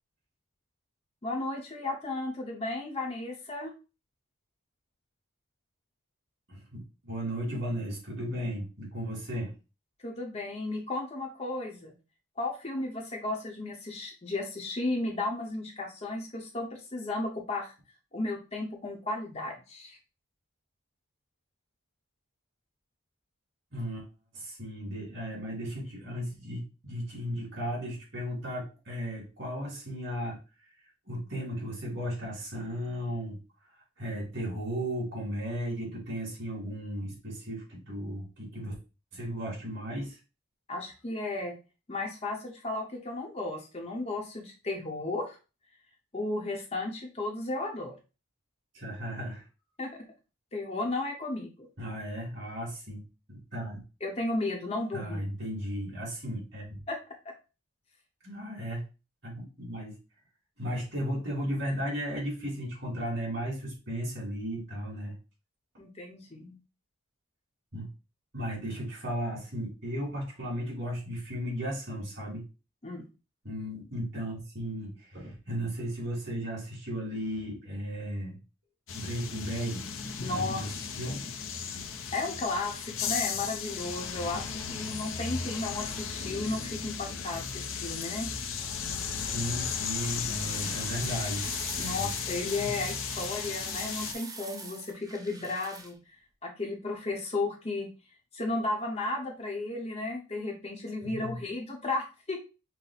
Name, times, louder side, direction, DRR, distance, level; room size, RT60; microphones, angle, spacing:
voice 1, 1.2-3.7 10.0-11.9 12.4-17.7 18.1-20.0 40.7-41.5 41.9-45.4 46.1-48.0 49.8-50.0 50.5-51.7 54.0-55.2 56.9-57.0 57.2-57.3 65.8-66.6 72.8-73.0 80.2-80.6 81.1-81.2 82.1-88.3 91.8-96.0 96.4-97.9 98.3-102.4, left 2 dB, 30° left, 1 dB, 0.8 m, -34 dB
voice 2, 6.5-9.5 23.7-24.1 24.3-30.4 30.7-33.4 34.0-38.7 39.1-40.2 48.7-49.5 51.8-53.0 53.3-53.8 54.9-56.8 58.2-58.8 59.2-59.9 60.6-65.1 67.7-67.9 68.3-72.4 73.4-78.4 78.9-79.9 80.3-80.7 81.0-81.2 89.2-91.5 91.8-92.1 92.6-92.7 101.0-101.4, equal, 55° right, -3 dB, 2.7 m, -35 dB
sound 1, 78.9-94.1, left 6 dB, 65° left, 0.6 m, -35 dB
sound 2, 89.8-95.9, right 3 dB, 15° right, 0.5 m, -44 dB
5.9 x 2.1 x 4.0 m, 0.31 s
head